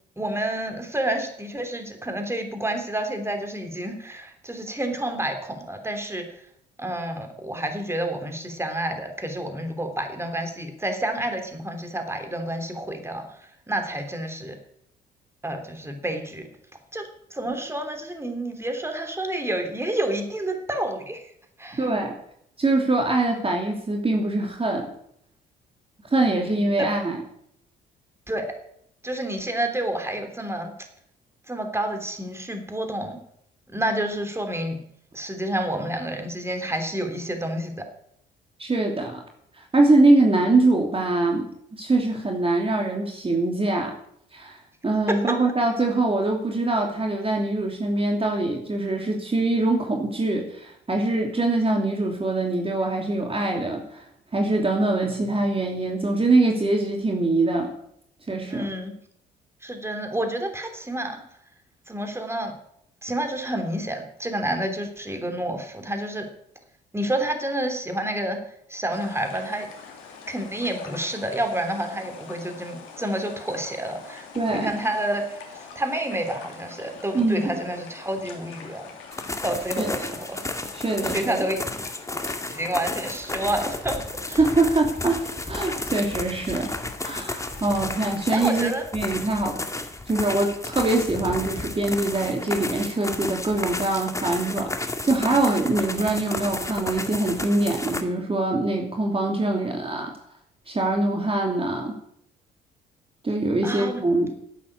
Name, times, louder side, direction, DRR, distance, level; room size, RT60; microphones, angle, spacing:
voice 1, 0.2-6.3 6.8-14.6 15.4-16.5 16.9-21.2 21.6-21.9 28.3-28.5 29.0-30.7 31.5-33.2 33.7-34.8 35.1-37.8 45.1-45.4 58.5-58.9 59.6-61.2 61.9-62.5 63.0-66.3 66.9-68.4 68.7-69.7 70.3-75.4 75.7-78.9 79.4-80.4 81.1-81.6 82.5-84.0 84.3-84.4 88.3-88.8 103.6-104.0, right 1 dB, 10° right, 5 dB, 3.3 m, -29 dB
voice 2, 21.8-22.1 22.6-24.9 26.1-27.2 38.6-39.2 39.6-43.9 44.3-54.0 54.3-57.7 58.3-58.7 74.3-74.7 77.1-77.6 79.8-79.9 80.7-81.4 84.4-86.7 87.0-89.6 90.1-94.7 95.0-100.1 100.7-101.9 103.2-104.3, right 2 dB, 25° right, 2 dB, 2.9 m, -23 dB
sound 1, 68.9-88.5, left 6 dB, 75° left, 2.7 m, -44 dB
sound 2, 79.1-98.0, left 2 dB, 15° left, 2.1 m, -32 dB
12.0 x 8.5 x 8.7 m, 0.71 s
hypercardioid pair, 50°, 20 cm